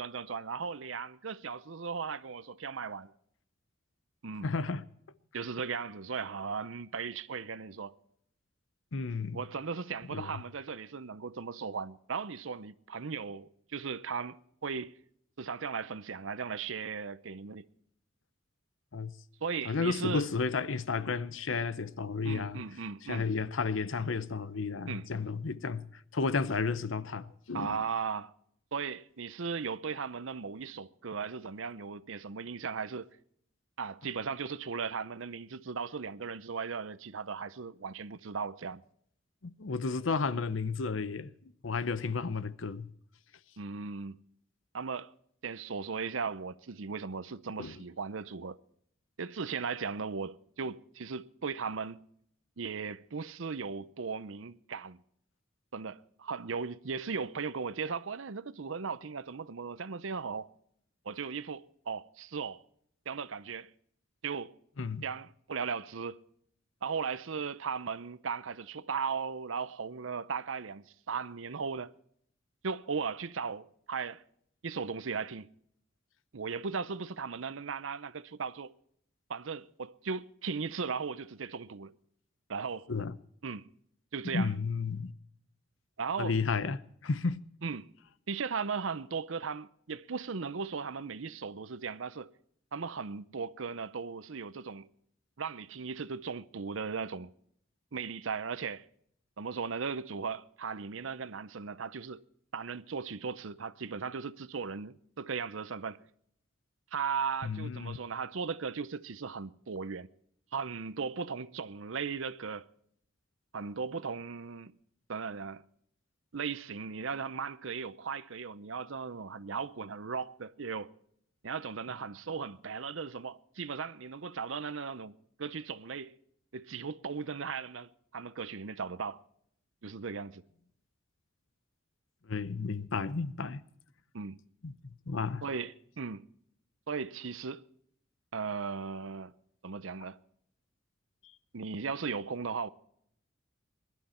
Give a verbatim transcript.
转转转，然后两个小时之后他跟我说票卖完了，嗯，就是这个样子，所以很悲催跟你说，嗯，我真的是想不到他们在这里是能够这么受欢迎。然后你说你朋友就是他会时常这样来分享啊，这样来 share 给你们的。嗯，所以好像是时不时会在 Instagram share 那些 story 啊，嗯嗯， share 他的演唱会的 story 啊，嗯，这样东西，这样子通过这样子来认识到他啊。所以你是有对他们的某一首歌还是怎么样有点什么印象，还是啊基本上就是除了他们的名字知道是两个人之外，其他的还是完全不知道这样？我只知道他们的名字而已，我还没有听过他们的歌。嗯，那么先说说一下我自己为什么是这么喜欢的组合。就之前来讲呢，我就其实对他们也不是有多敏感，真的很有也是有朋友跟我介绍过，那这个组合很好听啊，怎么怎么这样现在好，我就一副哦是哦这样的感觉，就这样不了了之。然后后来是他们刚开始出道，然后红了大概两三年后呢，就偶尔去找他一首东西来听，我也不知道是不是他们的那那那个出道作。反正我就听一次，然后我就直接中毒了，然后是啊，嗯，就这样，嗯，然后很厉害啊，嗯，的确他们很多歌，他们也不是能够说他们每一首都是这样，但是他们很多歌呢都是有这种让你听一次就中毒的那种魅力在，而且怎么说呢，这个组合它里面那个男生呢，他就是担任作曲作词，他基本上就是制作人这个样子的身份。他就怎么说呢？他做的歌就是其实很多元，很多不同种类的歌，很多不同怎么讲类型。你要它慢歌也有，快歌也有，你要这种很摇滚、很 rock 的也有，你要种真的很 soul、很 ballad 的什么，基本上你能够找到的那种歌曲种类，几乎都在他们他们歌曲里面找得到，就是这个样子。对，明白明白。嗯，哇，所以嗯。所以其实，呃，怎么讲呢？你要是有空的话，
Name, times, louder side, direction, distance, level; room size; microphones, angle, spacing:
voice 1, 0.0-3.1 4.2-4.5 5.3-7.9 9.3-14.9 15.4-17.7 19.4-20.3 22.2-23.3 24.9-25.1 27.5-28.3 28.7-33.1 33.8-38.8 43.6-44.2 44.7-45.1 45.4-48.6 49.2-52.1 52.6-55.0 55.7-60.5 61.0-62.6 63.1-63.7 64.2-64.6 65.0-66.2 66.8-71.9 72.6-74.2 74.6-75.5 76.3-78.7 79.3-81.9 82.5-82.9 83.4-83.7 84.1-84.5 86.0-86.4 87.6-87.9 88.3-92.3 92.7-94.9 95.4-97.3 97.9-98.8 99.4-102.2 102.5-106.0 106.9-110.1 110.5-112.7 113.5-114.7 115.1-115.6 116.3-120.9 121.4-125.1 125.4-126.1 126.5-129.2 129.8-130.4 134.1-134.4 135.4-136.3 136.9-137.6 138.3-139.3 139.6-140.2 141.5-142.7, right 5 dB, 85° right, 0.7 m, -37 dB
voice 2, 4.4-4.9 8.9-9.4 10.1-10.4 18.9-19.1 19.7-22.6 23.1-25.9 26.1-27.8 39.4-41.3 41.6-42.9 47.6-47.8 64.8-65.0 82.9-83.1 84.3-85.1 86.2-87.4 107.4-108.0 132.3-133.6 134.6-134.7 135.1-135.4, left 4 dB, 80° left, 0.8 m, -32 dB
21.0 x 12.0 x 4.4 m
head